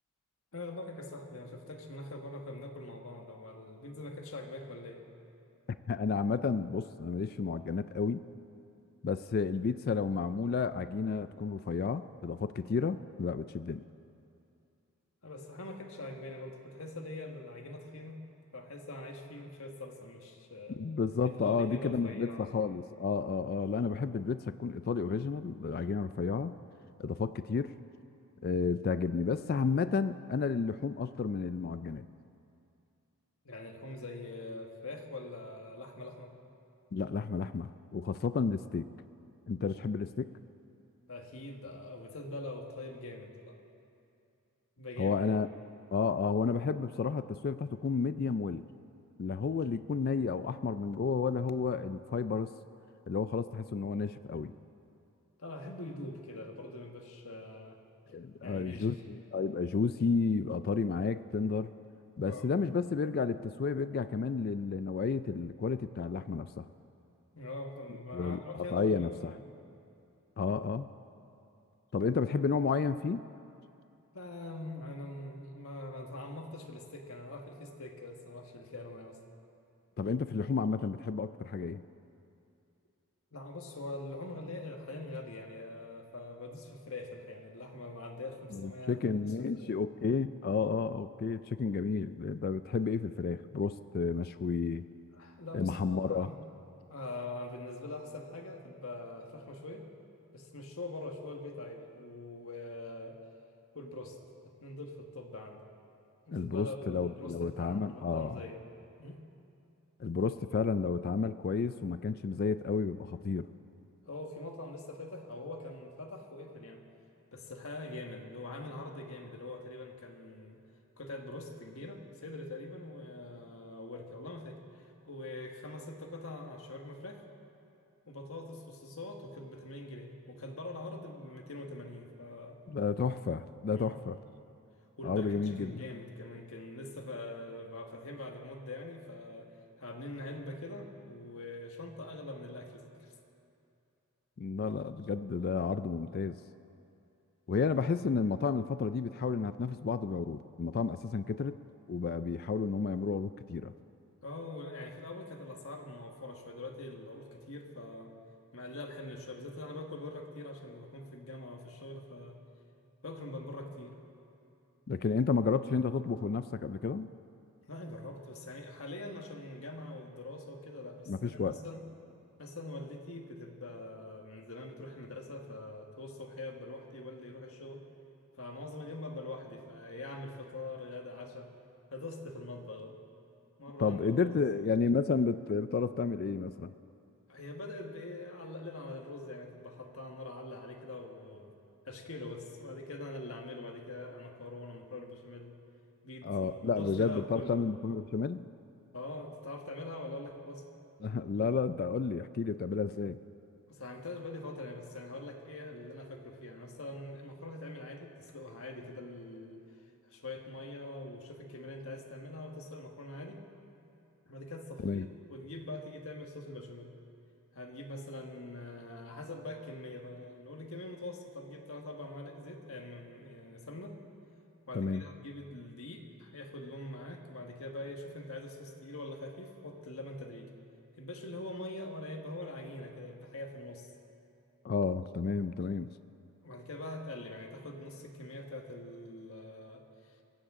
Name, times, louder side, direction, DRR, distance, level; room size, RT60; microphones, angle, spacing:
voice 1, 0.5-5.0 15.2-18.2 18.5-20.8 21.4-22.5 33.4-36.4 41.1-43.6 44.8-45.3 55.4-57.8 58.4-58.9 62.2-62.5 67.3-69.4 74.1-79.2 83.3-89.7 95.1-96.4 96.9-99.9 100.3-103.2 103.7-104.2 104.4-105.6 106.3-108.6 109.0-109.2 114.0-116.8 117.3-120.6 121.0-127.2 128.0-132.6 133.7-134.0 135.0-143.1 154.2-158.2 158.5-162.4 163.0-164.0 167.6-171.8 172.4-177.9 178.4-181.5 181.9-183.0 183.6-184.4 187.3-191.5 191.8-195.6 196.0-197.5 198.9-200.7 203.7-209.6 210.0-213.4 214.2-217.0 217.5-223.9 224.7-230.5 231.0-233.9 236.4-240.2, left 2 dB, 75° left, 3 dB, 1.5 m, -43 dB
voice 2, 5.9-8.2 9.0-13.8 20.8-26.6 27.0-27.7 28.4-32.1 36.9-38.9 39.5-40.3 45.0-45.5 45.9-48.6 49.2-52.5 53.1-54.5 58.1-61.7 62.2-66.7 68.1-69.3 70.4-70.9 71.9-73.2 80.0-81.8 88.5-94.9 95.5-96.3 106.3-108.4 110.0-113.5 132.7-134.2 135.0-135.9 144.4-146.4 147.5-151.6 151.9-153.7 164.9-167.1 171.1-171.6 183.8-186.7 196.2-198.5 201.0-203.2 214.8-215.1 224.7-225.0 234.6-235.9, left 5 dB, 45° left, 13 dB, 0.3 m, -32 dB
22.5 x 16.5 x 3.7 m, 2.6 s
head